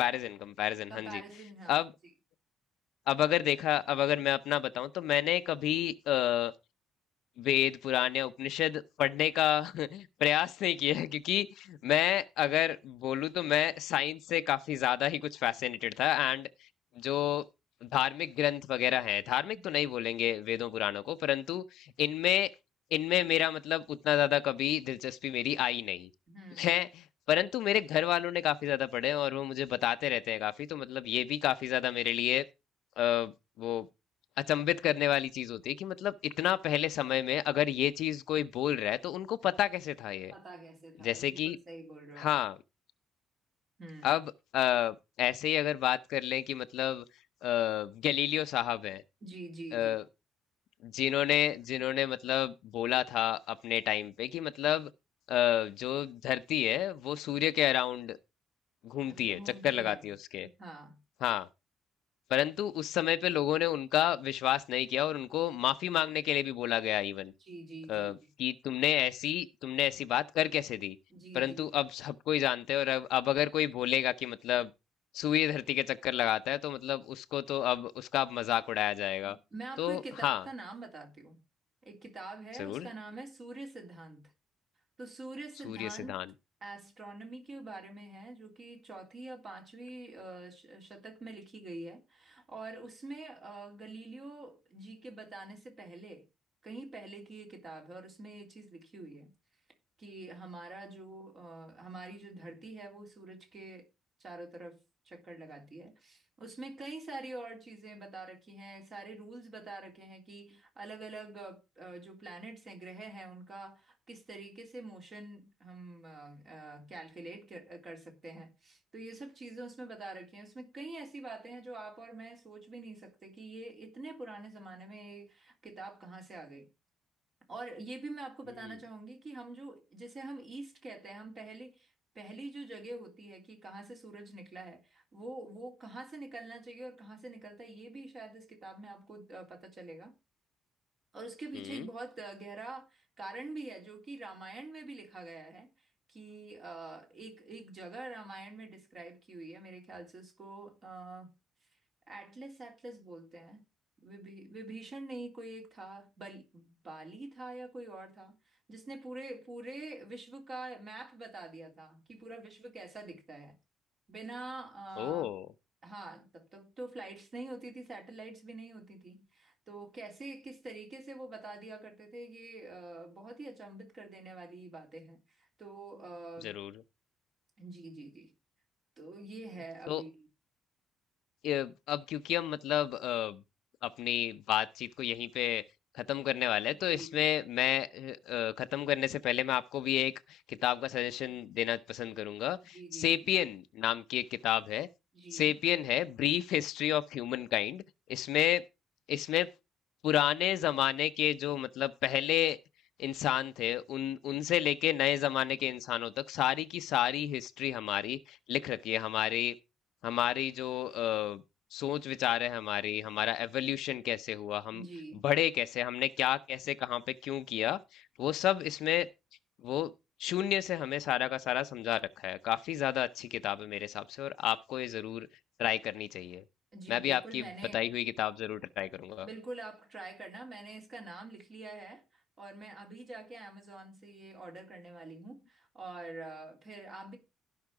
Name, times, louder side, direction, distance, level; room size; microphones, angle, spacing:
voice 1, 0.0-1.2 1.7-1.9 3.1-6.5 7.4-16.5 17.0-17.4 17.8-22.5 22.9-26.1 26.6-32.4 33.0-33.3 33.6-33.9 34.5-40.3 41.0-41.6 42.2-42.6 44.0-47.0 47.4-49.0 49.7-50.0 50.8-54.9 55.3-58.2 58.8-60.5 61.2-61.5 62.3-67.3 67.9-71.0 71.3-74.7 75.1-79.4 79.8-80.4 82.6-82.9 85.6-86.3 141.6-141.9 165.0-165.5 176.4-176.7 179.9-180.0 181.4-183.4 183.8-185.6 185.9-194.9 195.3-197.8 198.1-198.6 199.1-199.5 200.0-202.6 203.0-209.5 210.0-211.4 211.7-214.8 215.2-219.1 219.6-219.9 220.2-225.3 225.6-226.4 226.9-227.5 227.7-229.3, left 12 dB, 80° left, 0.7 m, -30 dB
voice 2, 0.9-1.8 19.4-19.8 26.3-26.7 40.3-42.4 43.8-44.2 49.2-50.0 59.1-60.1 60.4-61.0 67.4-68.3 71.1-71.8 79.2-81.4 81.8-84.3 85.0-86.1 86.6-96.3 96.6-99.3 100.0-103.9 104.2-104.8 105.0-126.7 127.5-140.1 141.1-145.7 146.1-151.3 152.1-153.6 154.0-158.4 158.7-163.6 164.1-165.3 165.8-176.5 177.6-178.3 179.0-180.3 186.6-187.3 192.7-193.3 195.1-195.5 214.7-215.3 226.7-227.9 229.2-237.2, right 2 dB, 35° right, 3.4 m, -46 dB
15.5 x 5.9 x 4.8 m
cardioid pair, 165°, 0 cm